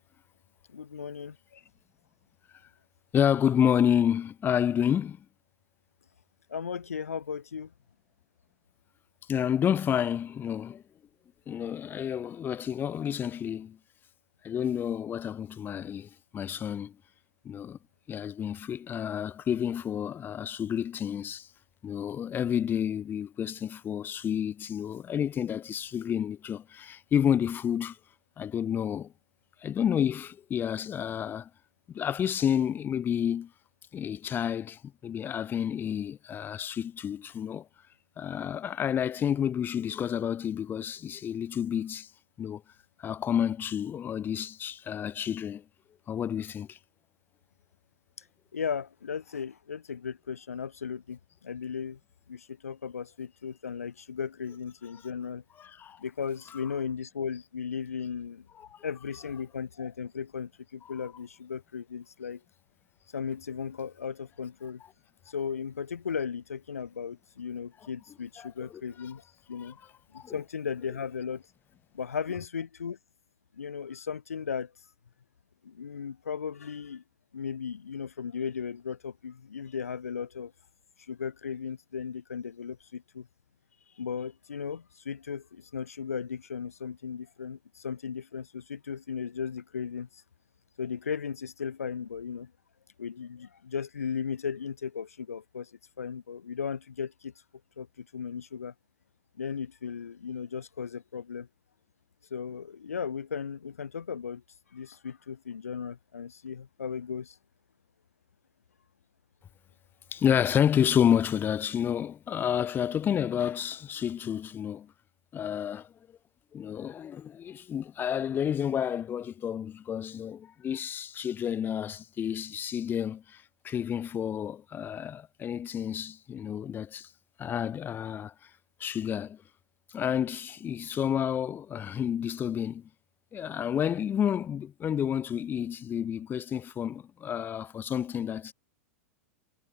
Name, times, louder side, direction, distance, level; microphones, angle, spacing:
voice 1, 0.7-1.4 6.5-7.7 48.2-48.3 48.5-52.0 52.3-55.4 56.0-58.4 58.8-62.4 63.1-64.8 65.3-69.8 70.1-71.4 71.9-73.0 73.6-74.7 75.6-77.0 77.3-80.5 81.1-83.3 84.0-90.2 90.8-92.5 93.0-95.7 96.0-97.3 97.8-98.7 99.4-101.5 102.3-104.4 104.7-107.4, left 6 dB, 80° left, 1.0 m, -36 dB
voice 2, 3.1-5.2 9.3-10.8 11.5-13.8 14.4-16.9 17.4-17.8 18.1-21.5 21.8-28.0 28.4-29.1 29.6-31.5 31.9-33.5 33.9-37.6 38.2-42.1 42.4-42.6 43.0-45.6 46.1-46.8 55.6-56.0 58.6-58.7 68.4-68.5 69.6-69.7 70.1-70.3 110.1-114.9 115.3-115.9 116.5-127.1 127.4-128.3 128.8-129.4 129.9-132.8 133.3-138.5, left 9 dB, 25° left, 1.6 m, -30 dB
figure-of-eight pair, 95°, 8 cm